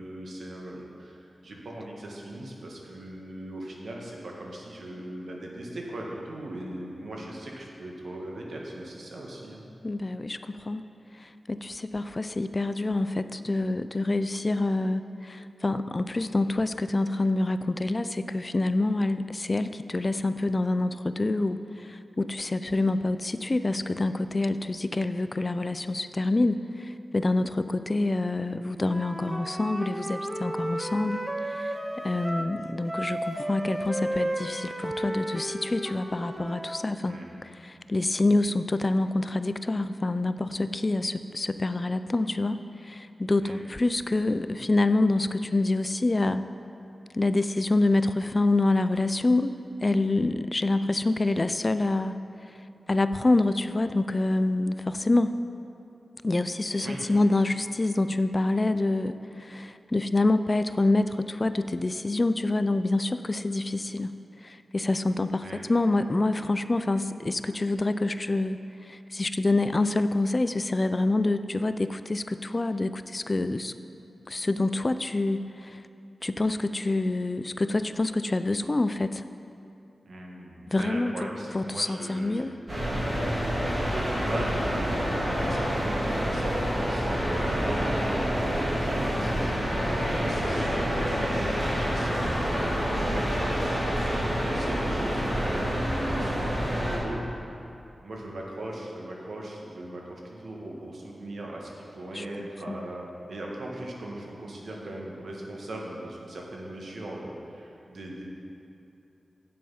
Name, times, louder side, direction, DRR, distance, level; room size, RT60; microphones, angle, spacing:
voice 1, 0.0-9.6 37.0-37.3 43.4-43.6 56.8-57.0 65.4-65.6 80.0-82.5 83.6-93.9 94.4-95.8 96.1-97.2 98.0-108.3, right 1 dB, 75° right, -2 dB, 1.5 m, -39 dB
voice 2, 9.8-10.8 11.2-31.2 31.5-31.7 32.0-37.2 37.6-46.4 47.1-49.5 49.8-52.2 52.9-55.3 56.2-64.1 64.4-73.7 74.3-75.8 76.2-79.2 80.7-82.5 102.1-102.8, left 2 dB, 30° left, 11 dB, 0.3 m, -26 dB
Wind instrument woodwind instrument, 28.8-32.5 32.9-36.9, right 1 dB, 15° right, 0.6 m, -33 dB
Mall Quiet Echoes, 82.7-97.0, equal, 35° right, 2.6 m, -27 dB
8.8 x 7.5 x 5.5 m, 2.8 s
wide cardioid pair, 90°, 0 cm